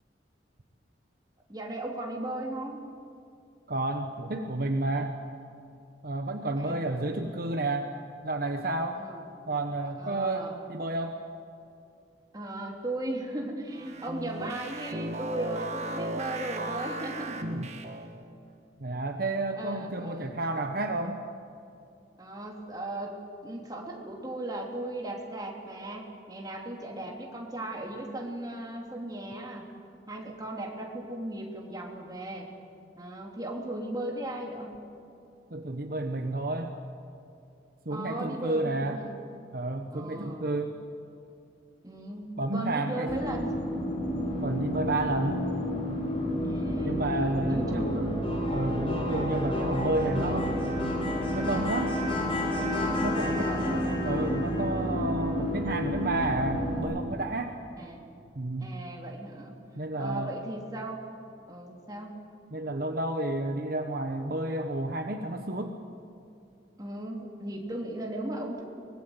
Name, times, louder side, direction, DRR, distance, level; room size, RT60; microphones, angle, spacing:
voice 1, 1.5-2.8 6.6-7.0 8.9-9.2 10.0-10.7 12.3-17.8 19.5-20.4 22.2-23.2 23.4-29.6 30.1-32.5 33.0-34.8 37.9-39.2 39.9-40.5 41.8-43.6 46.4-47.0 47.3-48.6 53.5-54.0 57.8-58.1 58.6-59.6 60.0-61.0 61.5-62.2 66.8-68.7, right 1 dB, 20° right, 0 dB, 3.1 m, -37 dB
voice 2, 3.7-5.2 6.0-7.9 8.2-9.0 9.5-11.2 17.5-17.7 18.8-21.2 35.5-36.7 37.8-39.0 39.5-40.8 42.4-43.1 44.4-45.5 46.8-47.9 48.5-50.5 51.3-52.0 53.0-57.6 58.3-58.7 59.8-60.3 62.5-65.8, right 2 dB, 55° right, 5 dB, 1.2 m, -31 dB
sound 1, 13.7-18.2, right 1 dB, 35° right, 1.8 m, -36 dB
sound 2, 43.1-56.8, left 1 dB, 30° left, 5.2 m, -30 dB
23.5 x 20.5 x 8.1 m, 2.7 s
head